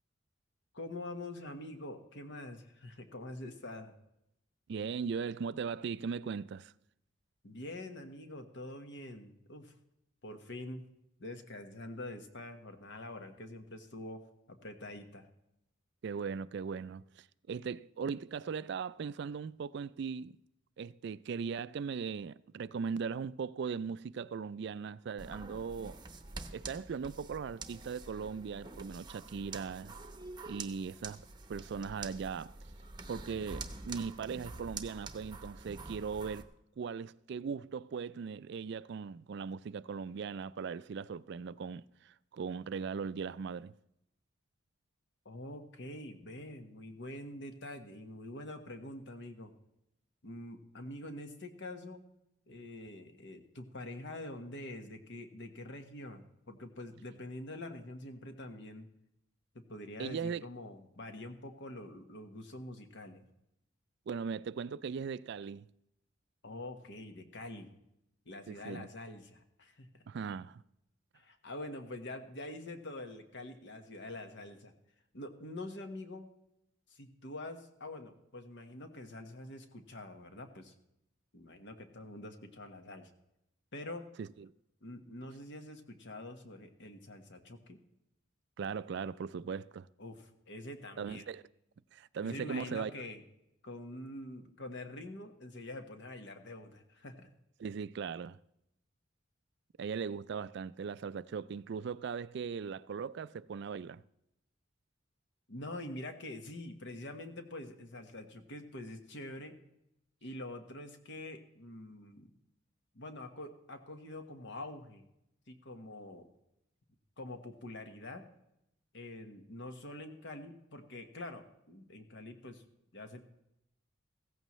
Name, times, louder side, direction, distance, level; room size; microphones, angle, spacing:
voice 1, 0.7-4.0 7.4-9.7 10.2-10.9 11.2-15.3 45.2-49.5 50.2-52.0 52.5-58.9 59.5-63.3 66.4-67.7 68.2-70.0 71.1-74.7 75.1-76.3 76.9-80.7 81.3-83.1 83.7-84.1 84.8-87.8 90.0-91.3 92.2-93.2 93.6-97.3 105.5-109.6 110.2-112.3 112.9-115.1 115.5-116.3 117.2-118.3 118.9-122.6 122.9-123.2, left 1 dB, 60° left, 1.3 m, -45 dB
voice 2, 4.7-6.7 16.0-20.3 20.8-26.0 26.5-29.9 30.5-31.2 31.5-32.5 33.1-36.5 36.8-43.7 60.0-60.5 64.1-65.7 68.5-68.9 70.1-70.6 84.2-84.5 88.6-89.9 91.0-91.4 91.9-93.0 97.6-98.4 99.8-104.0, right 6 dB, 60° right, 0.3 m, -39 dB
sound 1, 25.2-36.4, right 3 dB, 20° right, 0.8 m, -47 dB
16.0 x 14.5 x 3.1 m
head